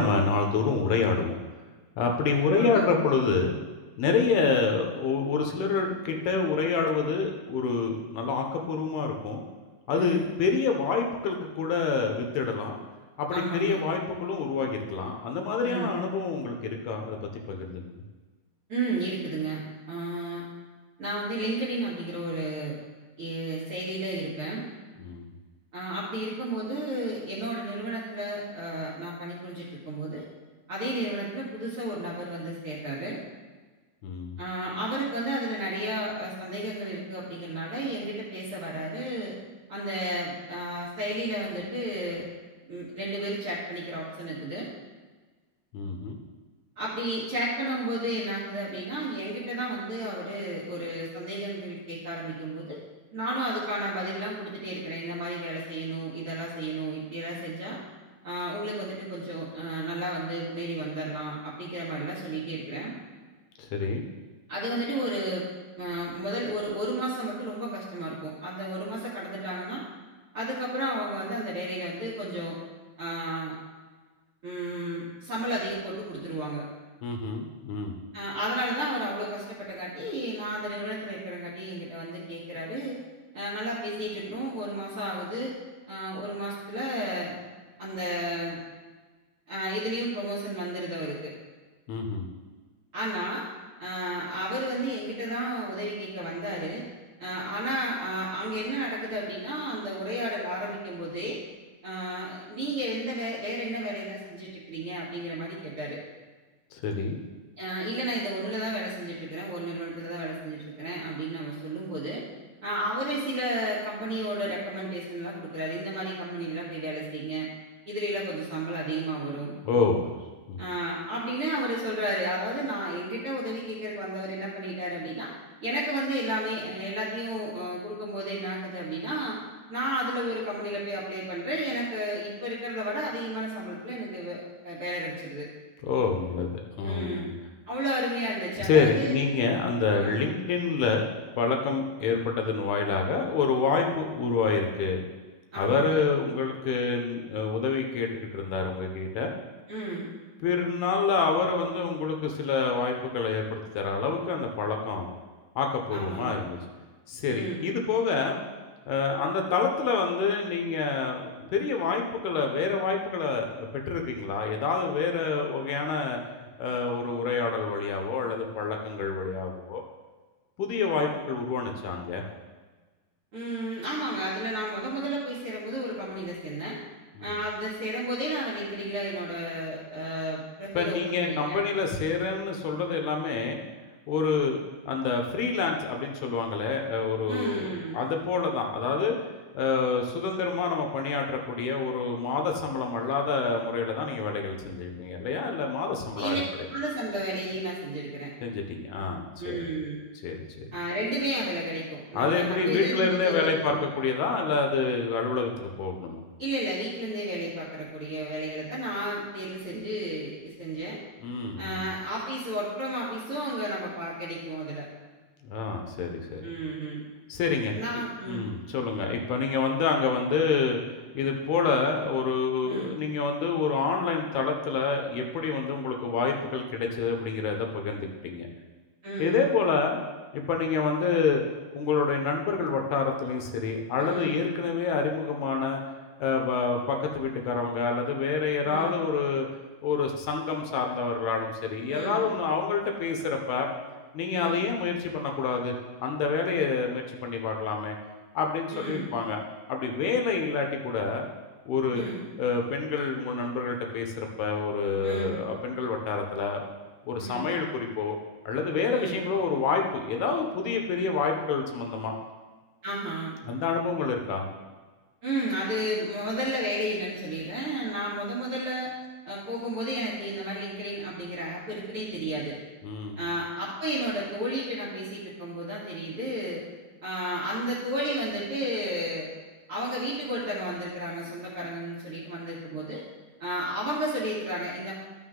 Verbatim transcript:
நம்ம நாள்தோறும் உரையாடுவோம். அப்படி உரையாடுற பொழுது, நிறைய ஒ ஒரு சிலர்கிட்ட உரையாடுவது ஒரு நல்ல ஆக்கப்பூர்வமா இருக்கும். அது பெரிய வாய்ப்புகளுக்கு கூட வித்திடலாம். அப்படி ஆஹா. பெரிய வாய்ப்புகளும் உருவாகியிருக்கலாம். அந்த மாதிரியான ம். அனுபவம் உங்களுக்கு இருக்கா? அத பத்தி பகிர்ந்துக்கங்க. ம். இருக்குதுங்க. ஆ நான் வந்து LinkedIn அப்படிங்கிற ஒரு எ செயலியில இருப்பேன். ம். அ அப்படி இருக்கும்போது, என்னோட நிறுவனத்தில அ நான் பணிபுரிஞ்சுட்டு இருக்கும்போது, அதே நிறுவனத்தில புதுசா ஒரு நபர் வந்து சேர்றாரு. ம். ஆ அவருக்கு வந்து அதில நெறையா அ சந்தேகங்கள் இருக்கு அப்படிங்கிறனால என்கிட்ட பேச வராரு. அந்த அ செயலியில வந்துட்டு ம் ரெண்டு பேரும் சேட் பண்ணிக்கிற ஆப்ஷன் இருக்குது. ம்ஹ்ம். அப்படி சேட் பண்ணும்போது என்ன ஆகுது அப்படின்னா, என்கிட்ட தான் வந்து அவரு ஒரு சந்தேகங்கள் கேட்க ஆரம்பிக்கும்போது, நானும் அதுக்கான பதில்லாம் குடுத்துட்டே இருக்கிறேன். இந்த மாரி வேலை செய்யணும், இதெல்லாம் செய்யணும், இப்படியெல்லாம் செஞ்சா, ஆ உங்களுக்கு வந்துட்டு கொஞ்சம் அ நல்லா வந்து முன்னேறி வந்துரலாம், அப்படிங்கிற மாரிலாம் சொல்லிட்டே இருக்கிறேன். சரி. அது வந்துட்டு ஒரு அ முதல் ஒரு 1 மாசம் மட்டும் ரொம்ப கஷ்டமா இருக்கும். அந்த ஒரு மாசம் கடந்துட்டாங்கன்னா, அதுக்கப்புறம் அவங்க வந்து அந்த வேலையில வந்து கொஞ்சம் ஆ ம் சம்பளம் அதிகம் போட்டு குடுத்துருவாங்க. ம்ஹ்ம். ம். அ அதனால தான் அவர் அவ்வளோ கஷ்டப்பட்டங்காட்டி, நான் அந்த நிறுவனத்தில இருக்கிறங்காட்டி என்கிட்ட வந்து கேட்கிறாரு. அ நல்லா பேசிட்டு இருக்கிறோம். ஒரு மாசம் ஆகுது. அ ஒரு மாசத்துல அந்த அ இதுலயும் ப்ரமோஷன் வந்துருது அவருக்கு. ம்ஹ்ம். ஆனா, அ அவரு வந்து என்கிட்ட தான் உதவி கேட்க வந்தாரு. அ ஆனா, அ அங்க என்ன நடக்குது அப்டின்னா, அந்த உரையாடல் ஆரம்பிக்கும்போதே, அ "நீங்க எந்த வே வேற என்ன வேலையெல்லாம் செஞ்சுட்டு இருக்கிறீங்க?" அப்படிங்கிற மாரி கேட்டாரு. சரி. அ இல்ல நான் இந்த ஒண்ணுல தான் வேலை செஞ்சுட்டு இருக்கிறேன். ஒரு நிறுவனத்தில தான் வேலை செஞ்சுட்டு இருக்கிறேன் அப்படின்னு நம்ம சொல்லும்போது, அ அவரே சில கம்பெனியோட ரெக்கமெண்டேஷன்லாம் குடுக்குறாரு. இந்த மாரி கம்பெனிலலாம் போய் வேலை செய்யுங்க. இதுலலாம் கொஞ்சம் சம்பளம் அதிகமா வரும். ஓ! ம். ஆ அப்படின்னு அவரு சொல்றாரு. அதாவது நான் என்கிட்ட உதவி கேட்கறக்கு வந்தவரு என்ன பண்ணிட்டாரு அப்படின்னா, எனக்கு வந்து எல்லாமே அஹ் எல்லாத்தையும் அ குடுக்கும்போது என்ன ஆகுது அப்படின்னா, நான் அதுல ஒரு கம்பெனில போய் அப்ளை பண்றேன். எனக்கு இப்ப இருக்கிறத விட அதிகமான சம்பளத்துல எனக்கு வே வேலை கிடைச்சிருது. ஓ! நல்லது. ம். ம். அவ்வளோ அருமையா இருந்துச்சு. சரி. அதாவது நீங்க அந்த ஆ. LinkedInல பழக்கம் ஏற்பட்டதன் வாயிலாக ஒரு வாய்ப்பு உருவாயிருக்கு. அவரு ஆமாங்க. உங்களுக்கு அ உதவி கேட்டுக்கிட்டு இருந்தாரு உங்ககிட்ட. ம். பிறநாள்ல அவரு வந்து உங்களுக்கு சில வாய்ப்புகள ஏற்படுத்தி தர அளவுக்கு அந்த பழக்கம் ஆக்கப்பூர்வமா ஆமாங்க. இருந்துச்சு. சரி. ம். இது போக அ அந்த தளத்துல வந்து நீங்க பெரிய வாய்ப்புகள வேற வாய்ப்புகள பெற்றிருக்கீங்களா? ஏதாவது வேற வகையான அ ஒரு உரையாடல் வழியாவோ, அல்லது பழக்கங்கள் வழியாகவோ, புதிய வாய்ப்புகள் உருவானுச்சா அங்க? ம். ஆமாங்க. அதுல நான் மொத மொதல்ல போய் சேரும்போது ஒரு கம்பெனில சேர்ந்தேன். அ ம். அதுல சேரும்போதே நான் LinkedInல என்னோட அ இப்ப ப்ரொஃபைல் நீங்க ஓப்பன் பண்ணிட்டேன். கம்பெனில சேரேன்னு சொல்றது எல்லாமே, ஒரு அந்த ஃப்ரீலான்ஸ் அப்படின்னு சொல்லுவாங்களே, அ ஒரு ம், ம். அது போல தான். அதாவது அ சுதந்திரமா நம்ம பணியாற்றக்கூடிய ஒரு மாத சம்பளம் அல்லாத முறையில தான் நீங்க வேலைகள் செஞ்சிருப்பீங்க இல்லையா? இல்ல மாத சம்பள இல்ல அடிப்படையில மாத சம்பள வேலையே நான் செஞ்சிருக்கிறேன். செஞ்சுட்டீங்க. ஆ சரி, ம். சரி, சரி. ஆ ரெண்டுமே அதுல கிடைக்கும். அது மத்த எப்படி மத்த வீட்ல இதுல இருந்தே வந்து வேலை பார்க்கக்கூடியதா? இல்ல அது அலுவலகத்துக்கு போகணுமா? இல்ல, இல்ல. வீட்ல இருந்தே வேலை பார்க்கறக்கூடிய வேலைகள தான் நான் தேர்வு செஞ்சு செஞ்சேன். ம், ஆ ம். ஆஃபீஸ் ஒர்க் ஃப்ரம் ஆஃபீஸும் அங்க நம்ம பா கிடைக்கும் அதுல. ஆ சரி, சரி. ம், ம். சரிங்க. இ நான் ம், ம். சொல்லுங்க. இப்ப நீங்க வந்து அங்க வந்து இது போல ஒரு ம். நீங்க வந்து ஒரு ஆன்லைன் தளத்துல எப்படி வந்து உங்களுக்கு வாய்ப்புகள் கிடைச்சது அப்படிங்கிறத பகிர்ந்துக்கிட்டீங்க. இதே ம். போல இப்ப நீங்க வந்து உங்களுடைய நண்பர்கள் வட்டாரத்திலயும் சரி, அல்லது ம். ஏற்கனவே அறிமுகமான அ ப பக்கத்து வீட்டுக்காரவங்க அல்லது வேற யாராவது ம். ஒரு ஒரு சங்கம் சார்ந்தவர்களாலும் சரி, ஏதாவது ம். ஒண்ணு அவங்கள்ட்ட பேசுறப்ப, நீங்க அத ம். ஏன் முயற்சி பண்ணக்கூடாது? அந்த வேலைய முயற்சி பண்ணி பார்க்கலாமே! அப்படின்னு ம். சொல்லியிருப்பாங்க. அப்படி வேலை இல்லாட்டி கூட, ஒரு ம். அ பெண்கள் உங்க நண்பர்கள்ட்ட பேசுறப்ப, ஒரு ம். அ பெண்கள் வட்டாரத்தில, ஒரு ம். சமையல் குறிப்போ, அல்லது வேற ம். விஷயங்களோ ஒரு வாய்ப்பு, ஏதாவது புதிய பெரிய வாய்ப்புகள் சம்மந்தமா, ஆஹா. அந்த அனுபவங்கள் இருக்கா? ம். அது முதல்ல வேலை இல்லன்னு சொல்லிர்றேன். நான் மொத மொதல்ல அ போகும்போது எனக்கு இந்த மாரி LinkedIn அப்படிங்கிற ஆப் இருக்குன்னே தெரியாது. ம். அ அப்ப என்னோட தோழிட்ட நான் பேசிட்டு இருக்கும்போது தான் தெரியுது. அ அந்த தோழி வந்துட்டு அவங்க வீட்டுக்கு ஒருத்தவங்க வந்திருக்கிறாங்க, சொந்தக்காரங்கன்னு சொல்லிட்டு வந்திருக்கும்போது, அ அவங்க சொல்லியிருக்கிறாங்க. இந்த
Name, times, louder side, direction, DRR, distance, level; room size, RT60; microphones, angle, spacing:
voice 1, 0.0-1.3 2.0-3.6 4.0-9.4 9.9-12.8 13.2-18.0 25.0-25.3 34.0-34.4 45.7-46.2 63.6-64.1 77.0-77.9 91.9-92.2 106.7-107.2 119.6-120.0 120.5-120.6 135.8-137.3 138.6-145.0 145.6-149.3 150.4-155.1 155.6-156.6 157.1-158.4 158.9-166.2 166.6-169.8 170.6-172.2 177.2-177.3 180.7-183.6 184.1-184.6 184.9-189.2 189.5-196.4 198.4-199.6 200.2-200.7 202.1-206.2 211.2-211.9 215.4-216.5 217.3-217.7 218.3-220.8 221.1-228.5 229.2-230.0 230.3-231.4 231.7-235.8 236.2-239.5 239.8-243.7 244.1-245.7 246.0-248.0 248.4-249.4 249.7-251.3 251.7-252.0 252.4-256.6 257.1-258.2 258.5-262.1 263.5-264.4 272.8-273.2, left 5 dB, 80° left, 3 dB, 2.8 m, -27 dB
voice 2, 2.4-2.9 9.9-10.3 13.3-13.8 15.6-16.0 18.7-19.6 19.9-20.4 21.0-22.7 23.2-24.6 25.7-30.2 30.7-33.2 34.4-39.3 39.7-42.3 42.7-44.7 46.8-52.8 53.1-57.8 58.2-62.9 64.5-65.5 65.8-69.8 70.3-72.6 73.0-73.5 74.4-76.6 78.1-83.0 83.3-85.5 85.9-87.3 87.8-88.6 89.5-91.3 92.9-93.5 93.8-96.8 97.2-101.4 101.8-106.0 107.6-112.2 112.6-117.5 117.9-119.5 120.6-125.3 125.6-129.4 129.7-135.5 136.8-137.3 137.7-139.1 139.8-140.3 145.5-146.0 149.7-150.1 155.9-156.4 157.3-157.7 173.3-176.8 177.2-181.6 187.3-188.0 196.2-196.4 196.7-198.3 199.4-200.0 200.7-203.9 206.4-211.0 211.6-214.9 216.4-217.0 217.7-218.5 222.6-222.9 229.0-229.5 234.0-234.4 238.6-239.0 241.9-242.3 244.3-244.6 248.7-249.1 251.9-252.2 255.0-255.4 257.2-257.5 258.9-259.2 262.8-263.4 265.2-268.9 269.2-272.6 273.2-276.6 277.0-279.3 279.7-283.0 283.4-284.9, right 1 dB, 50° right, -7 dB, 1.8 m, -32 dB
13.0 x 6.2 x 3.7 m, 1.3 s
omnidirectional pair, 4.7 m